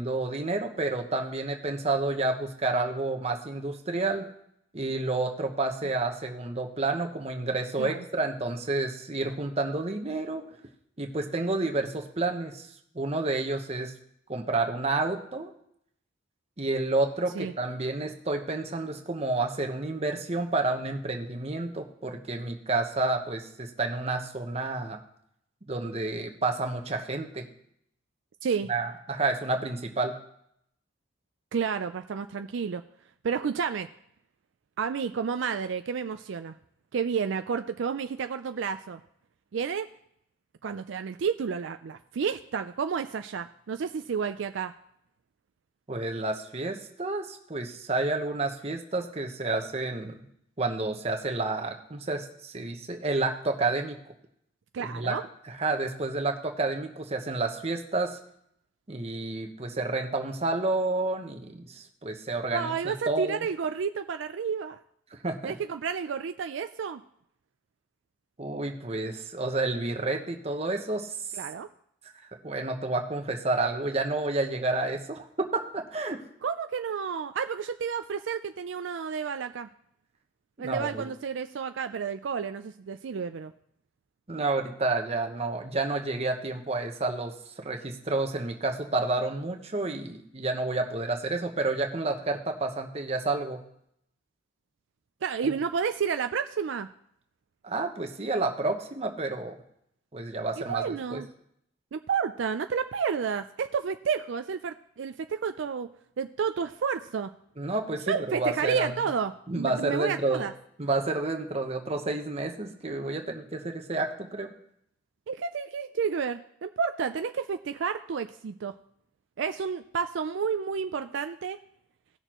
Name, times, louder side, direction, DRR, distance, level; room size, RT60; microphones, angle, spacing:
voice 1, 0.0-4.3 4.7-10.5 11.0-12.7 12.9-13.9 14.3-15.5 16.6-25.0 25.7-27.5 28.7-30.2 45.9-50.2 50.6-54.1 54.8-55.1 55.4-58.2 58.9-63.5 65.1-65.5 68.4-71.3 72.0-72.1 72.4-76.2 80.6-81.1 84.3-93.6 95.4-95.5 97.6-99.6 100.1-101.2 107.6-108.9 109.5-110.5 110.8-114.5, right 2 dB, 30° right, 4 dB, 1.0 m, -30 dB
voice 2, 31.5-32.8 33.2-33.9 34.8-36.5 36.9-39.0 39.5-39.9 40.6-44.7 54.7-55.2 62.5-64.8 65.4-67.0 71.4-71.7 76.4-79.7 80.6-83.5 95.2-96.9 100.7-101.3 101.9-105.9 106.2-107.3 108.1-110.5 115.3-118.7 119.4-121.6, right 6 dB, 70° right, 9 dB, 0.4 m, -31 dB
18.0 x 6.6 x 3.0 m, 0.72 s
head